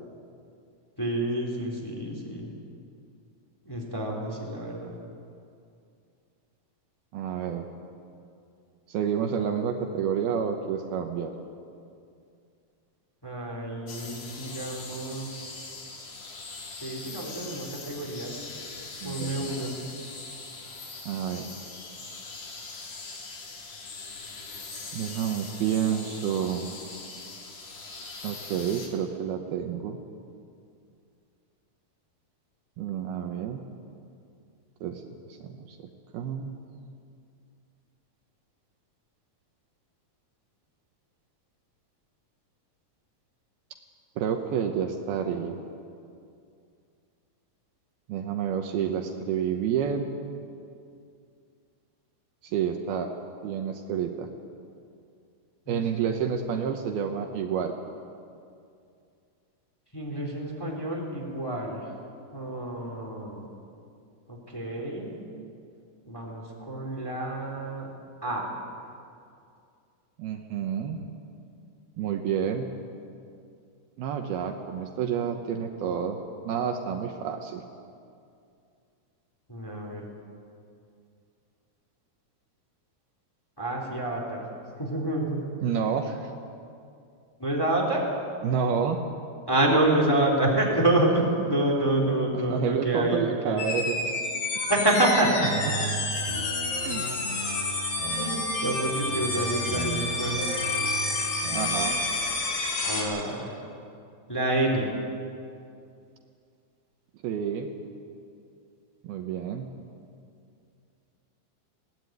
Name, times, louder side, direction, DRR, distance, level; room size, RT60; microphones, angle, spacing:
voice 1, 1.0-2.5 3.6-4.9 13.2-15.3 16.8-18.3 19.0-19.8 55.6-56.1 59.9-61.9 62.3-63.5 64.3-65.2 66.1-67.9 68.2-68.5 79.5-80.1 83.6-84.4 84.8-85.4 87.4-88.0 89.5-93.7 94.7-95.5 98.0-100.5 102.8-103.6 104.3-104.9, right 1 dB, 5° left, -1 dB, 2.8 m, -28 dB
voice 2, 7.1-7.7 8.9-11.3 19.0-19.5 21.1-21.5 24.9-26.7 28.2-30.0 32.8-33.6 34.8-36.5 44.2-45.6 48.1-50.2 52.4-53.1 53.4-54.3 55.7-57.8 70.2-71.0 72.0-72.7 74.0-76.2 76.4-77.6 85.6-86.3 88.4-89.0 92.5-94.1 96.8-97.0 101.5-102.0 107.2-107.7 109.0-109.7, right 7 dB, 75° right, 5 dB, 2.7 m, -29 dB
sound 1, 13.9-28.9, left 3 dB, 45° left, 3.5 m, -41 dB
sound 2, 93.6-103.0, left 3 dB, 80° left, 5.6 m, -29 dB
sound 3, 95.4-98.4 98.8-101.8, right 3 dB, 10° right, 3.5 m, -36 dB
20.5 x 17.5 x 9.3 m, 2.4 s
omnidirectional pair, 4.9 m